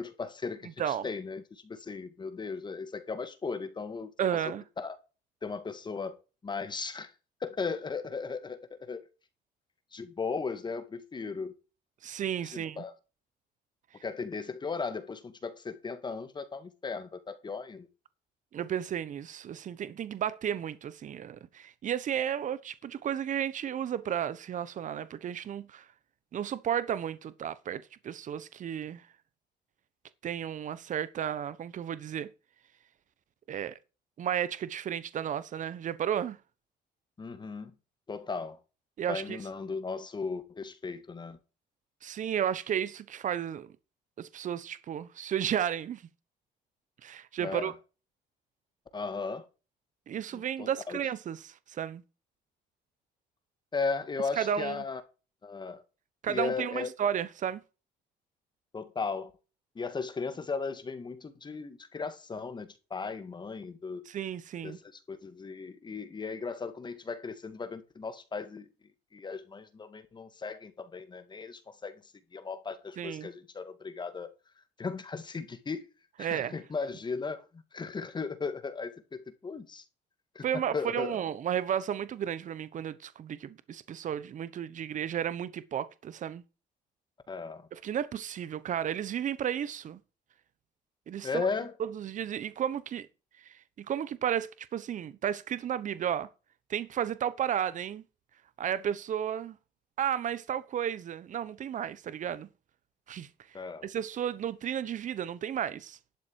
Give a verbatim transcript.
de parceiro que a gente então. tem, né? Então, tipo assim, meu Deus, isso aqui é uma escolha, então você uhum. pode optar. Ter uma pessoa mais de boas, né? Eu prefiro. Sim, sim. Porque a tendência é piorar. Depois, quando tiver com setenta anos, vai estar um inferno, vai estar pior ainda. Eu pensei nisso. Assim, tem, tem que bater muito, assim. E assim, é o tipo de coisa que a gente usa pra se relacionar, né? Porque a gente não, não suporta muito estar perto de pessoas que, que tenham uma certa... Como que eu vou dizer? É, uma ética diferente da nossa, né? Já parou? Uhum, total. Eu tá acho que eliminando o nosso respeito, né? Sim, eu acho que é isso que faz as pessoas, tipo, se odiarem. Já é. parou? Aham. Isso vem total. das crenças, sabe? É, eu Mas acho cada um, que a... a cada um é, tem uma é... história, sabe? Total. E essas crenças, elas vêm muito de, de criação, né? De pai, mãe, do, sim, sim. dessas coisas. E, e, e é engraçado quando a gente vai crescendo, vai vendo que nossos pais e, e, e as mães normalmente não seguem também, né? Nem eles conseguem seguir a maior parte das sim. coisas que a gente era obrigado a tentar seguir. É. Imagina. Aí você pensa, putz. Foi, uma, foi um, uma revelação muito grande pra mim quando eu descobri que esse pessoal de, muito de igreja era muito hipócrita, sabe? É. Eu fiquei, não é possível, cara. Eles vivem pra isso. Eles estão é. todos os dias. E como que. E como que parece que, tipo assim, tá escrito na Bíblia, ó. Tem que fazer tal parada, hein? Aí a pessoa. Ah, mas tal coisa. Não, não tem mais, tá ligado? É. Essa é a sua doutrina de vida, não tem mais.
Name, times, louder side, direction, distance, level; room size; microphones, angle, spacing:
voice 1, 0.0-5.0 5.4-6.2 6.4-7.1 7.4-9.0 9.9-11.6 12.5-12.9 14.0-17.9 37.2-37.7 38.1-38.6 39.1-41.4 47.4-47.7 48.9-49.5 50.3-51.0 53.7-55.0 55.4-55.8 56.3-56.9 58.7-59.3 59.8-64.0 64.6-68.7 69.1-72.0 72.3-74.3 74.8-75.8 76.2-79.8 80.4-80.5 80.7-81.3 87.3-87.7 91.2-91.7 103.5-103.9, left 4 dB, 25° left, 2.1 m, -36 dB
voice 2, 4.2-4.6 12.0-12.9 18.5-25.9 26.3-29.0 30.2-32.3 33.5-33.8 34.2-36.4 39.0-39.4 42.0-43.7 44.2-46.0 47.0-47.7 50.1-52.0 54.4-54.8 56.2-57.6 64.1-64.8 73.0-73.3 76.2-76.5 80.4-86.4 87.7-90.0 91.1-91.5 91.8-93.1 93.4-96.3 96.7-98.0 98.6-99.6 100.0-102.5 103.1-103.3 103.8-106.0, right 9 dB, 50° right, 1.1 m, -33 dB
12.0 x 7.5 x 4.7 m
cardioid pair, 110°, 17 cm